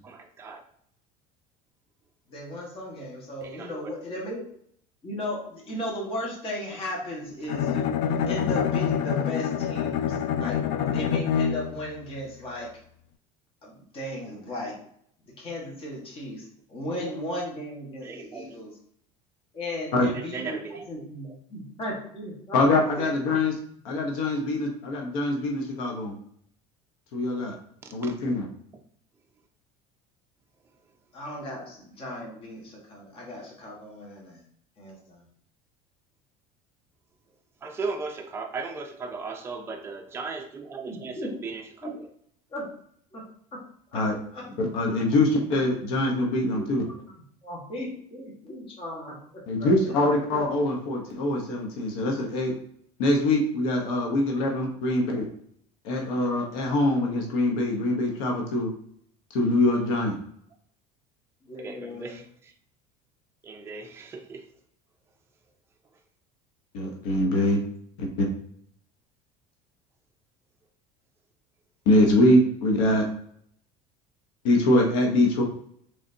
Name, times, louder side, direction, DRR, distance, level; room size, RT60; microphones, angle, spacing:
voice 1, 0.0-0.6 3.4-3.9 18.0-18.6 20.1-20.9 21.2-21.3 27.8-28.2 28.7-28.8 37.6-41.9 61.5-62.5 63.4-64.5, right 4 dB, 15° right, 3 dB, 0.4 m, -37 dB
voice 2, 2.3-4.5 5.0-12.7 13.6-14.8 15.2-18.7 19.5-22.7 23.0-23.1 31.1-34.4 34.8-35.3 40.9-41.3 41.8-41.9 42.5-42.7 43.1-43.2 43.5-43.6 43.9-44.0 44.3-44.5 46.5-46.7 47.0-47.1 47.4-49.7 61.4-62.2, left 1 dB, 35° left, -3 dB, 1.3 m, -36 dB
Bowed string instrument, 7.5-11.9, left 8 dB, 65° left, 0.4 m, -26 dB
voice 3, 22.5-23.5 23.8-26.2 27.1-27.6 27.9-28.5 43.9-44.1 44.6-46.8 49.5-52.5 53.0-55.0 55.8-58.7 59.3-60.2 66.7-67.6 68.0-68.3 71.9-73.1 74.4-75.4, left 1 dB, 85° left, 1 dB, 0.9 m, -23 dB
3.8 x 3.3 x 2.6 m, 0.67 s
cardioid pair, 125°, 17 cm